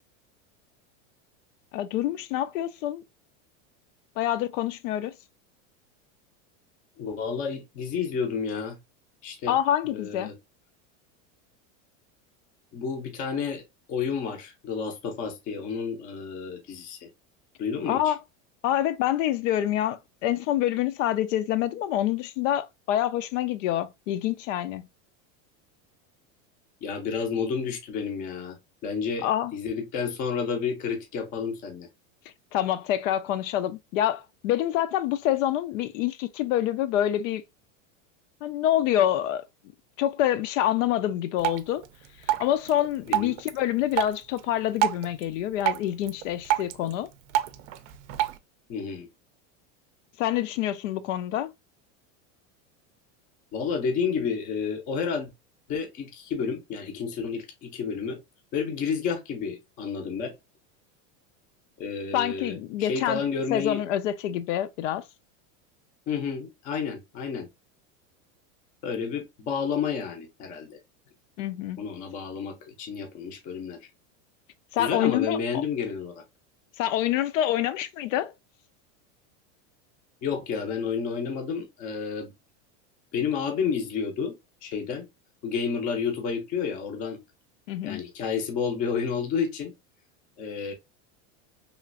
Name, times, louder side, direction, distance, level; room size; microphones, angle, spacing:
voice 1, 1.7-3.0 4.2-5.1 9.5-10.3 17.9-18.2 18.6-24.9 29.2-29.5 32.5-37.4 38.4-39.5 40.0-41.8 42.4-47.1 50.2-51.5 62.1-63.2 63.5-65.0 71.4-71.8 74.7-75.6 76.8-78.3 87.7-88.0, left 12 dB, 85° left, 0.5 m, -26 dB
voice 2, 7.0-8.8 9.2-9.6 9.9-10.3 12.7-13.6 13.9-17.1 17.6-18.1 26.8-28.6 28.8-31.9 43.1-43.3 48.7-49.1 53.5-55.3 55.7-58.2 58.5-60.3 61.8-63.8 66.1-67.5 68.8-70.8 71.8-73.9 74.8-76.2 80.2-82.3 83.1-85.1 85.4-87.2 87.8-89.7 90.4-90.7, left 6 dB, 20° left, 0.4 m, -30 dB
Drip, 41.4-48.4, right 14 dB, 70° right, 0.5 m, -31 dB
3.1 x 2.4 x 2.4 m
supercardioid pair, 170°, 38 cm